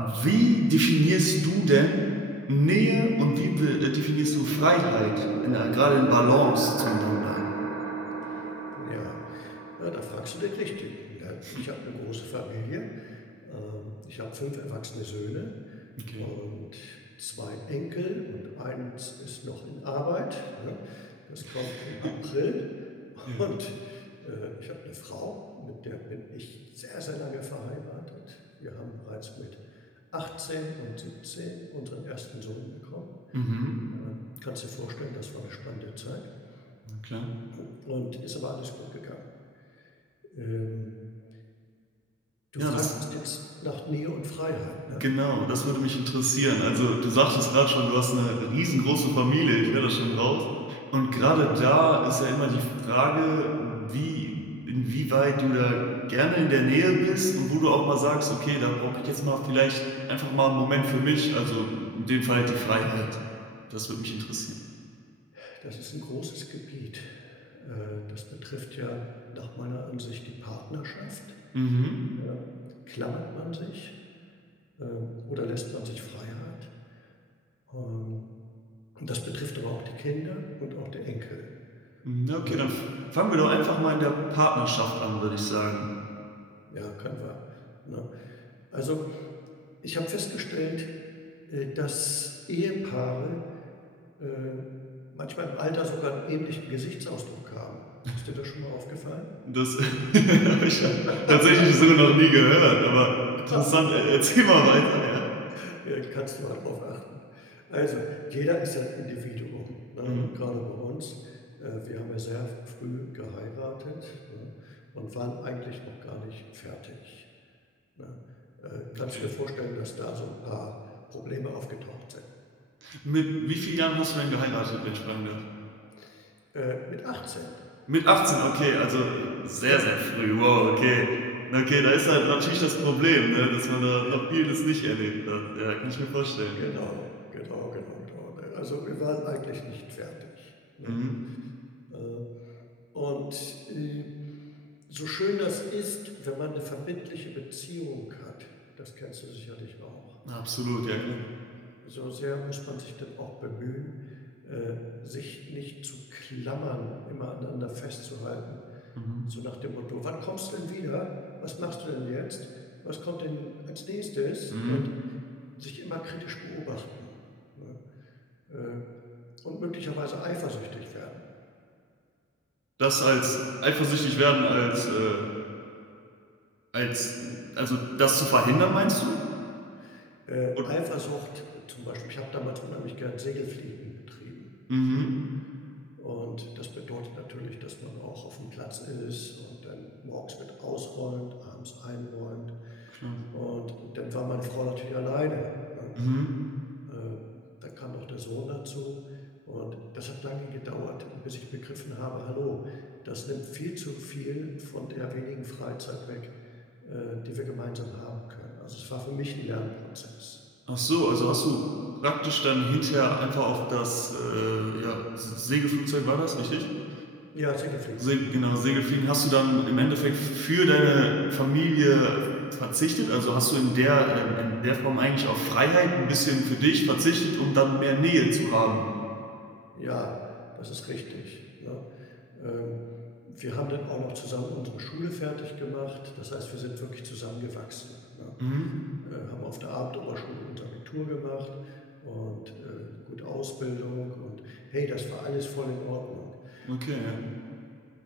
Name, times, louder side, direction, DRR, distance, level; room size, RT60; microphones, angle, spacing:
voice 1, 0.0-2.1 2.5-7.4 11.6-11.7 16.1-16.3 21.5-21.6 22.0-22.1 23.3-23.4 33.3-33.7 36.9-37.3 42.6-42.8 45.0-50.4 50.7-55.8 56.1-59.8 60.1-63.1 63.7-64.5 71.5-72.0 82.0-82.8 83.1-85.9 98.1-98.2 99.5-100.8 101.3-103.1 103.4-105.2 110.1-110.3 119.1-119.2 122.8-125.4 127.9-131.1 131.5-136.6 140.8-141.1 150.2-151.2 159.0-159.3 164.5-164.8 172.8-173.3 173.6-175.2 176.7-179.2 180.6-180.7 184.7-185.1 193.0-193.2 196.0-196.3 210.7-211.6 212.0-216.6 218.0-222.2 222.6-228.8 238.4-238.7 246.7-247.2, right 1 dB, 60° right, 2 dB, 1.1 m, -24 dB
sound 1, 4.2-10.7, right 4 dB, 85° right, 1.2 m, -33 dB
voice 2, 8.8-15.9 16.2-22.6 23.1-29.5 30.1-33.1 33.3-33.5 33.9-36.7 37.5-39.2 40.3-40.9 42.5-45.0 51.2-51.5 64.0-64.5 65.3-69.0 69.3-71.2 72.2-72.4 72.9-73.9 74.8-76.7 77.7-78.2 78.9-81.5 82.4-82.6 86.7-89.3 89.8-90.9 91.5-93.6 94.2-94.6 95.1-97.8 98.1-99.3 100.8-101.6 103.5-103.6 103.9-104.0 104.5-104.7 105.5-112.5 112.8-117.2 118.0-118.2 118.6-120.7 121.1-122.2 125.9-127.6 129.7-129.8 131.8-132.2 133.7-134.2 136.6-140.5 140.8-141.0 141.3-141.5 141.9-142.6 142.9-144.4 144.9-150.1 150.4-151.1 151.8-153.9 154.4-158.9 159.3-161.1 161.4-162.4 162.8-164.9 165.6-167.1 167.5-167.8 168.5-168.8 169.4-171.2 173.2-173.3 179.8-184.5 184.9-185.1 186.0-195.9 196.9-197.2 197.6-199.0 199.5-206.2 206.8-210.4 217.3-218.4 229.7-238.7 239.0-247.2, left 2 dB, 85° left, 3 dB, 1.1 m, -35 dB
16.5 x 6.3 x 3.8 m, 2.3 s
head